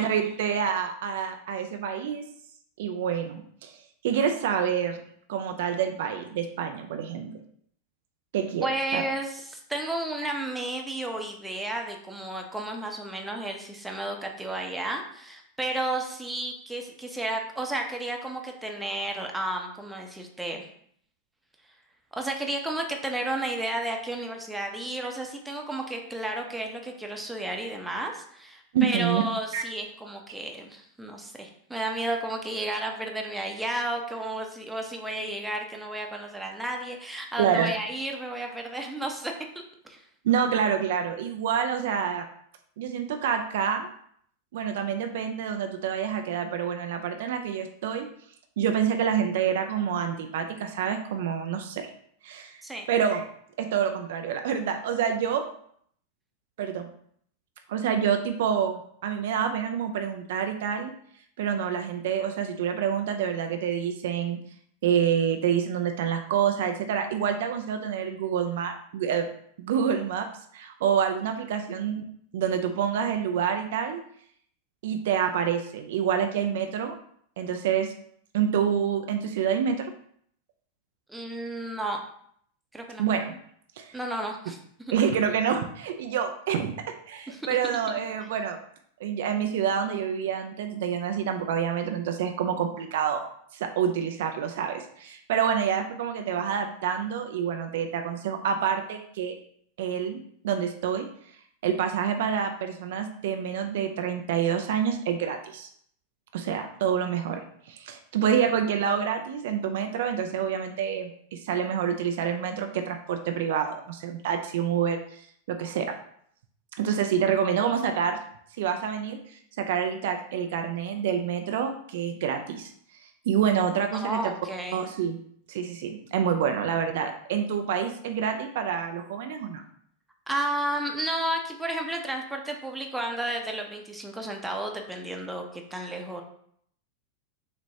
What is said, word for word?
derrité a, a, a ese país y bueno, ¿qué quieres saber como tal del país, de España, por ejemplo? ¿Qué quieres saber? Pues tengo una medio idea de cómo, cómo es más o menos el sistema educativo allá, pero sí que quisiera, o sea, quería como que tener, am, ¿cómo decirte? O sea, quería como que tener una idea de a qué universidad ir, o sea, sí tengo como que claro qué es lo que quiero estudiar y demás, Ujú. pero sí es como que, no sé, me da miedo como que llegar a perderme allá o como si, o si voy a llegar que no voy a conocer a nadie, a dónde voy Claro. a ir, me voy a perder, no sé. No, claro, claro. Igual, o sea, yo siento que acá, bueno, también depende de donde tú te vayas a quedar, pero bueno, en la parte en la que yo estoy, yo pensé que la gente era como antipática, ¿sabes? Como, no sé. Sí, Pero es todo lo contrario, la verdad. O sea, yo, perdón. O sea, yo tipo, a mí me daba pena como preguntar y tal, pero no, la gente, o sea, si tú le preguntas, de verdad que te dicen, eh, te dicen dónde están las cosas, etcétera. Igual te aconsejo tener Google Maps, Google Maps o alguna aplicación donde tú pongas el lugar y tal, y te aparece. Igual aquí hay metro, entonces, ¿en tu, en tu ciudad hay metro? mm, no, creo que no. Bueno, No, no, no. creo que no. Y yo, pero no, eh, bueno, ya en mi ciudad donde yo vivía antes, donde yo nací, tampoco había metro, entonces es como complicado sa- utilizarlo, ¿sabes? Pero bueno, ya después como que te vas adaptando y bueno, te, te aconsejo, aparte que el, donde estoy, el pasaje para personas de menos de treinta y dos años es gratis. O sea, todo lo mejor. Tú puedes ir a cualquier lado gratis en tu metro, entonces obviamente sale mejor utilizar el metro que transporte privado, no sé, un taxi, un Uber, lo que sea. Entonces sí, te recomiendo como sacar, si vas a venir, sacar el, ca- el carnet del metro que es gratis. Y bueno, otra cosa que te Oh, ok. puedo... Sí, sí, sí, sí, es muy bueno, la verdad. ¿En tu país es gratis para los jóvenes o no? Am, no, aquí por ejemplo el transporte público anda desde los veinticinco centavos dependiendo qué tan lejos.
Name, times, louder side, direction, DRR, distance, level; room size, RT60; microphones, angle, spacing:
voice 1, 0.0-2.2 2.8-3.7 4.0-5.0 5.3-7.3 8.3-9.0 28.7-29.2 29.5-29.6 37.4-37.7 40.2-42.2 42.8-43.9 44.5-48.1 48.6-51.9 52.2-52.6 52.9-53.2 53.6-55.4 56.6-56.9 57.7-60.9 61.4-64.4 64.8-69.3 69.6-70.3 70.5-72.1 72.3-74.0 74.8-77.0 77.4-77.9 78.3-79.9 83.0-83.4 83.8-84.0 84.9-88.6 89.0-93.2 93.5-99.4 99.8-100.2 100.4-101.1 101.6-105.7 106.3-115.9 116.7-118.2 118.6-122.7 123.0-124.3 124.7-125.2 125.5-129.6, right 8 dB, 55° right, 6 dB, 0.4 m, -27 dB
voice 2, 8.6-20.6 22.1-40.0 52.6-52.9 81.1-82.0 82.7-83.0 83.9-84.9 87.3-87.5 123.9-124.8 130.3-136.2, right 1 dB, 5° right, 2 dB, 0.8 m, -32 dB
6.3 x 3.0 x 2.8 m, 0.65 s
figure-of-eight pair, 90°, 0 cm